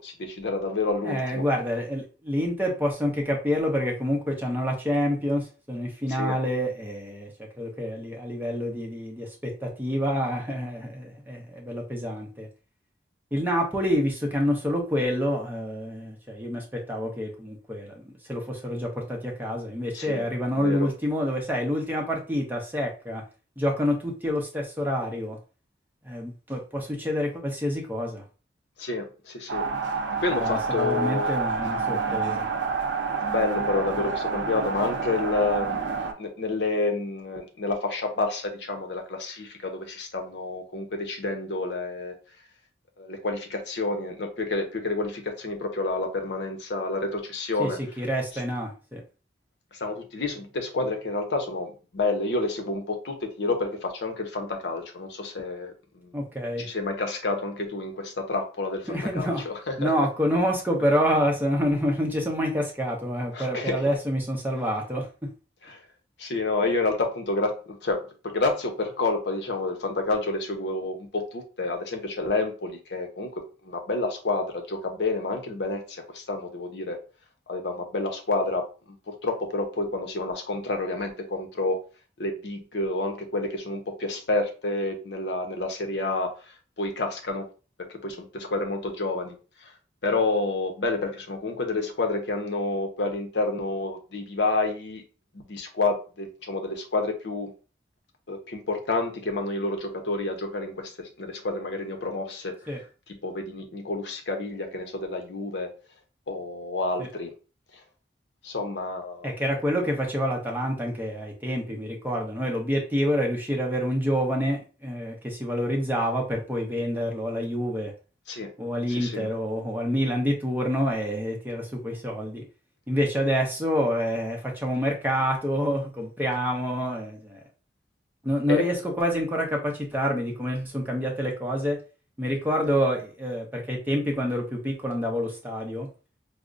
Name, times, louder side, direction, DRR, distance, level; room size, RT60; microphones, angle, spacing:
voice 1, 0.0-1.4 6.1-6.4 19.9-20.2 20.6-20.9 28.8-29.7 30.2-31.3 33.3-35.9 36.2-42.1 43.0-47.8 49.7-56.1 56.6-60.1 63.3-63.8 65.6-65.8 66.2-68.0 68.3-73.3 73.6-77.0 77.5-81.8 82.2-86.3 86.8-87.5 87.8-89.4 89.6-89.7 90.0-95.0 95.3-97.5 98.3-102.5 103.2-105.7 106.3-107.3 108.4-109.4 118.3-118.5 118.9-119.3 128.5-128.7, left 2 dB, 70° left, 4 dB, 0.7 m, -29 dB
voice 2, 1.0-12.5 13.3-23.2 23.6-25.4 26.1-28.2 30.4-32.5 47.6-49.0 56.1-56.7 58.9-59.5 59.8-65.3 102.7-102.8 107.0-107.1 109.2-117.9 118.6-122.4 122.9-127.4 128.2-131.8 132.2-135.9, equal, 10° right, 1 dB, 0.6 m, -27 dB
sound 1, 29.5-36.1, right 5 dB, 80° right, 0.5 m, -28 dB
4.9 x 2.1 x 2.4 m, 0.34 s
head